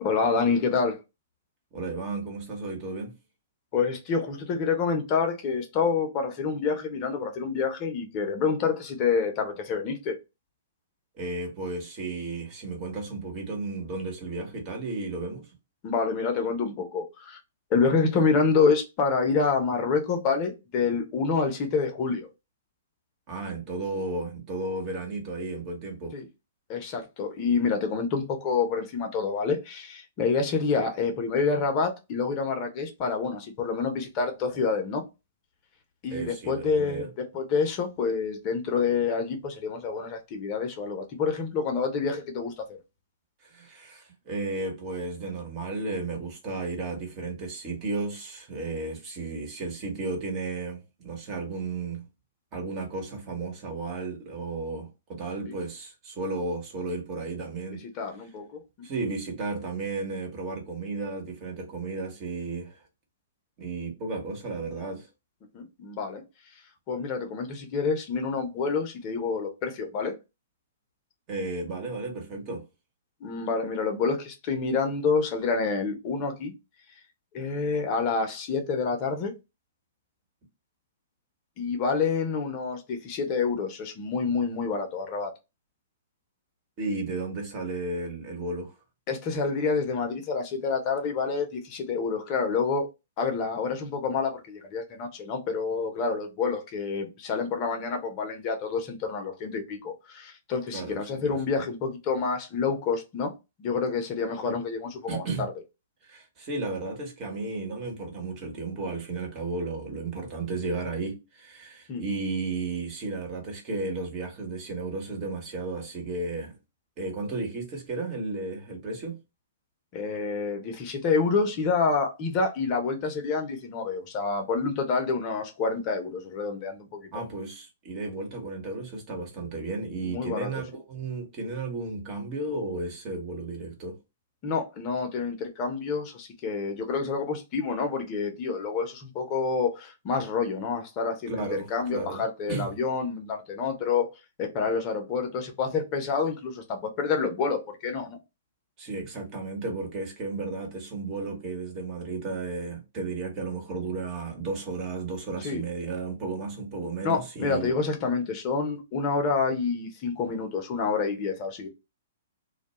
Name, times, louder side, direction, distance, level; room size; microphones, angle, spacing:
voice 1, 0.0-1.0 3.7-10.2 15.8-17.4 17.7-22.3 26.1-26.3 26.7-35.0 36.0-37.1 37.3-42.8 58.0-58.6 65.5-66.2 66.9-70.1 73.2-76.5 77.3-79.3 81.6-85.3 89.1-92.9 93.2-103.3 103.6-105.2 111.9-112.0 119.9-127.1 130.0-130.5 134.4-144.1 144.4-148.2 155.4-155.6 157.0-161.7, left 5 dB, 35° left, 0.7 m, -28 dB
voice 2, 1.7-3.1 11.2-15.5 23.3-26.2 36.1-37.1 43.4-52.1 52.5-57.8 58.8-62.8 63.6-65.1 71.3-72.6 86.8-88.7 100.7-101.7 104.4-104.5 105.1-105.5 106.0-116.6 117.0-119.2 127.1-134.0 141.3-142.2 142.5-142.7 148.8-157.7, right 3 dB, 35° right, 1.1 m, -33 dB
2.3 x 2.2 x 3.0 m
figure-of-eight pair, 115°, 0 cm